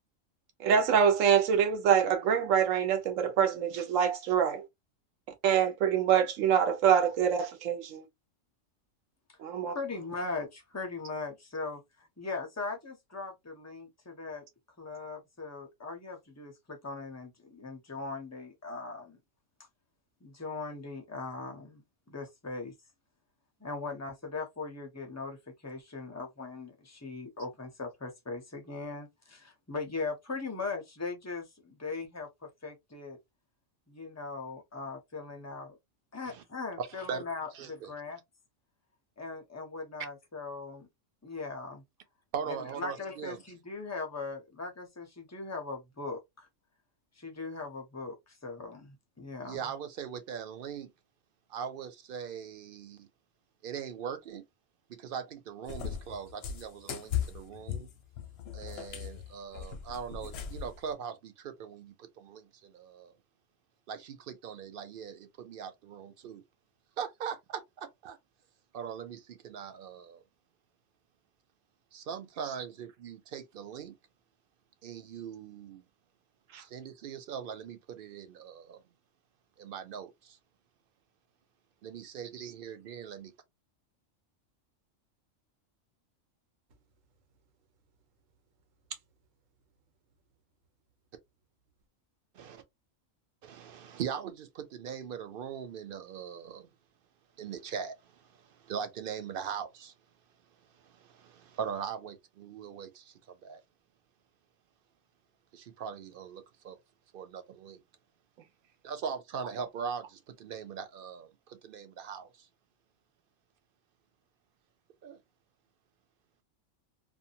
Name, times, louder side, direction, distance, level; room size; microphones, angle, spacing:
voice 1, 0.6-4.6 5.4-8.1 9.4-9.8 76.5-76.6, right 8 dB, 80° right, 1.1 m, -25 dB
voice 2, 9.7-14.4 14.8-19.2 20.2-22.7 23.6-33.2 33.9-35.8 36.1-38.2 39.2-40.9 41.2-41.8 42.5-46.5 47.2-49.7, left 3 dB, 25° left, 0.3 m, -40 dB
voice 3, 36.8-37.2 37.5-37.9 42.3-43.4 49.5-50.9 51.5-53.1 53.6-54.4 54.9-57.9 58.5-63.1 63.9-66.4 67.0-68.2 68.7-70.2 71.9-73.9 74.8-75.8 76.6-78.8 79.6-80.4 81.8-83.3 92.3-92.6 93.4-96.7 97.4-99.9 100.8-103.1 103.4-103.6 105.5-106.8 107.1-107.8 108.8-112.5 115.0-115.2, right 7 dB, 55° right, 0.6 m, -40 dB
Cat, 55.7-60.8, left 9 dB, 65° left, 0.7 m, -38 dB
2.6 x 2.3 x 2.7 m
omnidirectional pair, 1.3 m